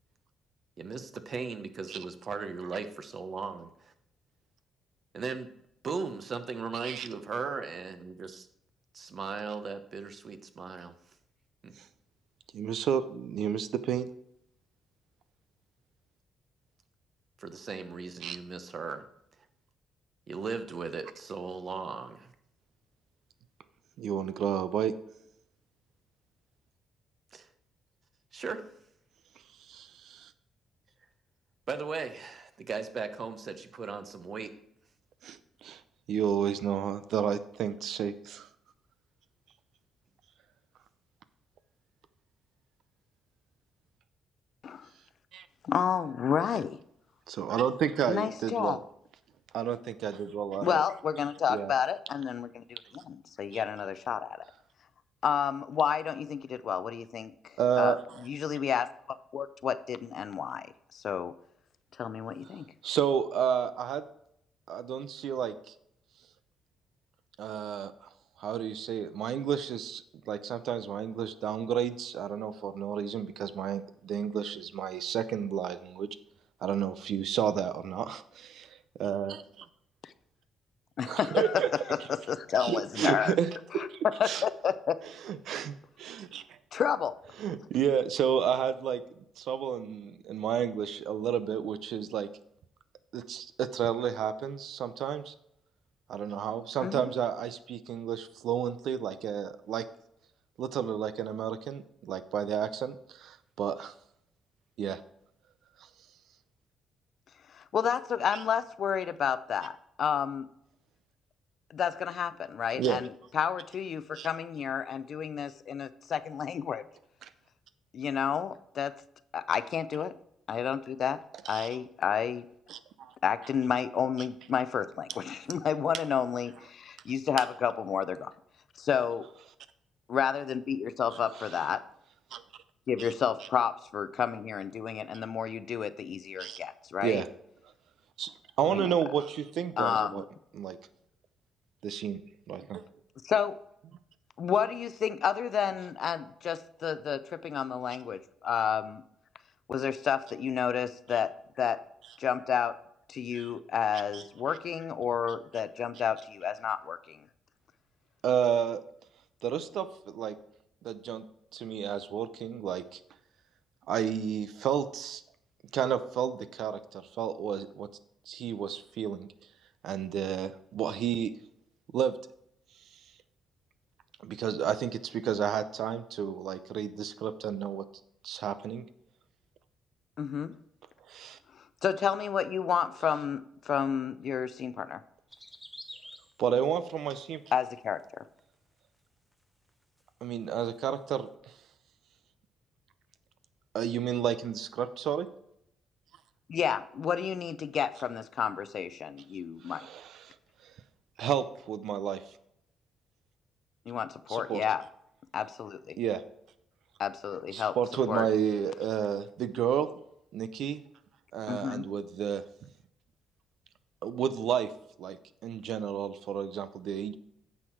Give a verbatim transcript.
You missed the pain because it was part of your life for so long. And then, boom, something reminds you of her, and you just smile that bittersweet smile. You miss her? You miss the pain? For the same reason you miss her. You lived with it so long. You want to grab a bite? Sure. By the way, the guys back home said she put on some weight. You always know the right thing to say. All right. So I don't think I nice did job. well. I don't think I did well. Well, we're going to talk yeah. about it, and then we're going to do it again. So you got another shot at it. Um, why don't you think you did well? What do you think? Uh, uh, usually we ask what worked, what didn't, and why. So tell me what you think. So uh, I had, I don't see like, uh, how do you say it? My English is like sometimes my English downgrades. I don't know for no reason because my the English is my second language. I don't know if you saw that or not. Uh, Tell listener. Trouble. Yeah, so I had like trouble in, in my English a little bit, which is like it's it rarely happens sometimes. I don't know how. Sometimes mm-hmm. I, I speak English fluently, like a like literally like an American, like by the accent. But yeah. Well, that's I'm less worried about that. Um, that's going to happen, right? Yeah. And power to you for coming here and doing this in a second language. You know, that's I can't do it. I don't do that. I I act in my only my first language, my one and only. Used to have a couple more, they're gone. So rather than beat yourself up for that, give yourself props for coming here and doing it. And the more you do it, the easier it gets, right? Yeah. I want to know what you think um, about like the scene right now. So, what do you think, other than uh, just the, the tripping on the language? Um, was there stuff that you noticed that that jumped out to you as working, or that jumped out to you as not working? Uh, there is stuff like that jumped to me as working. Like I felt, kind of felt the character, felt what what. he was feeling and uh, what he lived, because I think it's because I had time to like read the script and know what's happening. Mm-hmm. So tell me what you want from from your scene partner. What I want from my scene as a character. I mean, as a character. Uh, you mean like in the script? Sorry. Yeah, what do you need to get from this conversation, you might? Help with my life. You want support? Support. Yeah, absolutely. Yeah. Absolutely, help. Support, support. with my, uh, the girl, Nikki, uh, mm-hmm. and with the, with life, like in general, for example, the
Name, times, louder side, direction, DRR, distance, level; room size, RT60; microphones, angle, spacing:
voice 1, 0.8-3.9 5.1-5.5 5.8-8.5 8.9-10.9 11.6-11.7 17.4-19.0 20.3-22.3 27.3-27.5 28.3-28.6 31.7-34.5, right 5 dB, 50° right, 11 dB, 0.9 m, -37 dB
voice 2, 6.7-7.1 11.8-11.9 12.5-14.1 18.2-18.4 24.0-24.9 29.7-30.3 35.2-35.8 36.1-38.5 45.3-45.5 47.3-48.8 49.5-50.8 51.5-51.7 53.5-53.6 57.6-58.0 62.8-64.0 64.7-65.5 67.4-67.9 68.4-76.2 76.6-79.7 81.0-81.7 82.6-84.4 85.2-86.6 87.4-89.0 89.4-92.3 93.1-95.3 96.1-99.9 100.6-103.9 104.8-105.0 112.8-113.0 114.2-114.3 117.2-117.3 121.4-121.7 122.7-123.1 127.4-127.5 131.3-131.5 132.3-132.4 133.0-133.1 136.4-136.6 137.0-137.3 138.2-138.3 138.6-140.2 140.5-140.8 141.8-142.2 142.5-142.8 153.3-153.5 154.1-154.2 158.2-158.8 159.4-160.4 160.8-163.0 163.9-165.2 165.7-167.9 168.3-169.3 169.8-171.3 171.9-172.2 174.2-177.9 178.2-178.8 181.1-181.4 186.4-187.4 190.2-191.3 193.7-195.3 199.6-200.3 200.6-200.7 201.2-202.2 204.3-204.6 206.0-206.2 207.5-209.9 210.3-210.8 211.3-212.4 214.0-214.7 215.0-217.2, right 8 dB, 75° right, 14 dB, 0.5 m, -31 dB
voice 3, 45.6-46.8 48.1-48.8 50.6-54.5 55.2-57.9 58.2-60.7 60.9-61.3 62.0-62.6 81.0-81.6 81.9-83.4 83.7-83.9 84.2-85.0 86.7-87.1 96.8-97.1 107.5-110.5 111.7-113.1 113.3-116.8 117.9-118.9 119.3-120.1 120.5-121.2 121.5-122.5 123.2-128.3 128.8-129.3 130.1-131.8 132.9-137.2 138.7-139.0 139.8-140.2 143.2-143.6 144.4-149.0 149.7-151.8 152.2-152.8 153.1-157.2 180.2-180.5 181.5-185.0 187.5-188.2 196.5-199.9 203.9-204.8 205.3-206.0 207.0-207.8 208.1-208.3 211.5-211.8, left 8 dB, 60° left, 15 dB, 0.5 m, -31 dB
sound 1, 185.3-187.0 187.5-188.0 188.4-188.5 189.3-189.4 189.7-189.8 190.8-190.9, equal, ahead, 0.7 m, -49 dB
9.6 x 6.3 x 4.5 m, 0.75 s
cardioid pair, 90°, 0 cm